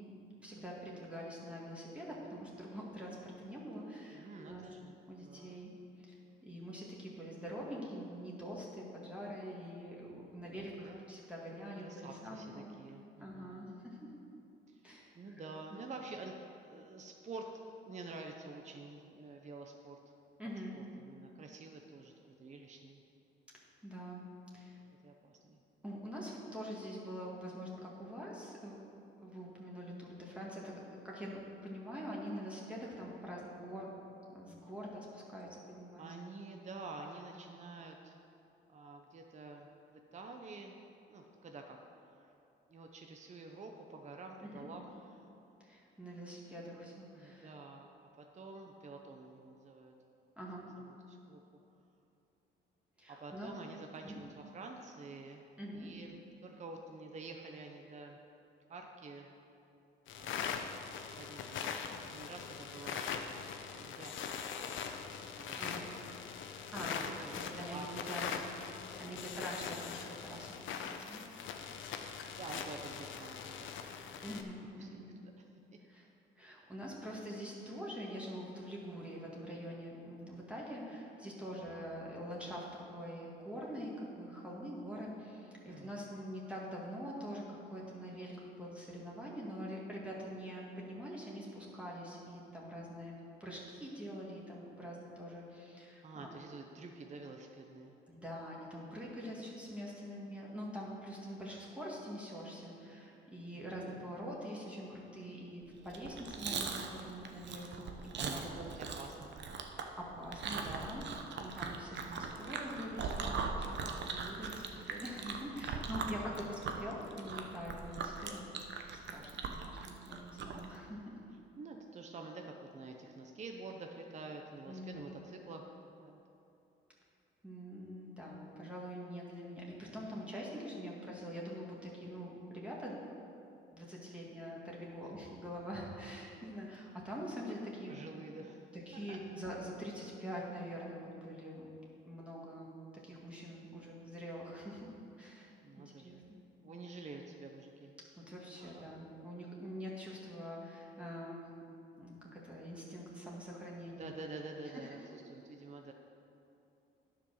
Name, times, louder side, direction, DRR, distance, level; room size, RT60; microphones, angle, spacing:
voice 1, 0.4-4.7 5.1-5.7 6.0-12.7 13.2-14.1 14.8-15.2 15.4-15.8 20.4-20.8 23.8-24.2 24.5-24.8 25.8-28.8 29.2-33.9 34.3-36.1 44.4-44.7 45.6-47.5 50.4-50.7 53.0-53.5 54.0-54.2 55.6-55.9 65.6-65.9 66.7-68.3 69.0-71.5 74.2-75.1 75.9-76.1 76.4-82.6 82.9-93.1 93.4-96.3 98.1-108.8 109.7-111.1 111.4-118.5 118.9-121.1 124.7-125.2 127.4-133.0 133.7-138.0 138.7-141.7 142.1-142.7 143.0-144.9 145.2-146.2 148.2-151.5 152.0-154.1, equal, 5° right, -5 dB, 1.9 m, -45 dB
voice 2, 4.1-4.9 5.2-5.6 10.5-11.1 11.8-13.7 14.7-20.0 20.7-22.1 22.4-23.0 25.0-25.6 36.0-38.2 38.7-39.7 39.9-40.8 41.1-41.8 42.1-42.3 42.7-45.3 47.1-47.9 48.2-49.9 50.9-51.4 53.1-55.5 55.7-56.2 56.4-58.2 58.7-59.3 60.1-60.5 60.9-63.2 63.5-64.3 65.4-66.4 66.9-67.9 68.1-68.5 68.8-69.4 72.4-73.7 74.1-74.2 74.8-75.8 85.6-86.1 96.0-98.0 103.5-104.0 108.8-109.4 115.8-116.5 121.6-126.2 135.0-135.3 137.9-139.2 145.6-146.3 146.6-147.9 148.6-148.9 154.0-155.9, right 3 dB, 35° right, 3 dB, 0.7 m, -49 dB
sound 1, 60.1-74.4, left 7 dB, 75° left, 0.7 m, -42 dB
Chewing mastication, 105.8-120.6, right 5 dB, 65° right, 0.9 m, -40 dB
9.9 x 5.0 x 6.5 m, 2.8 s
cardioid pair, 90°, 20 cm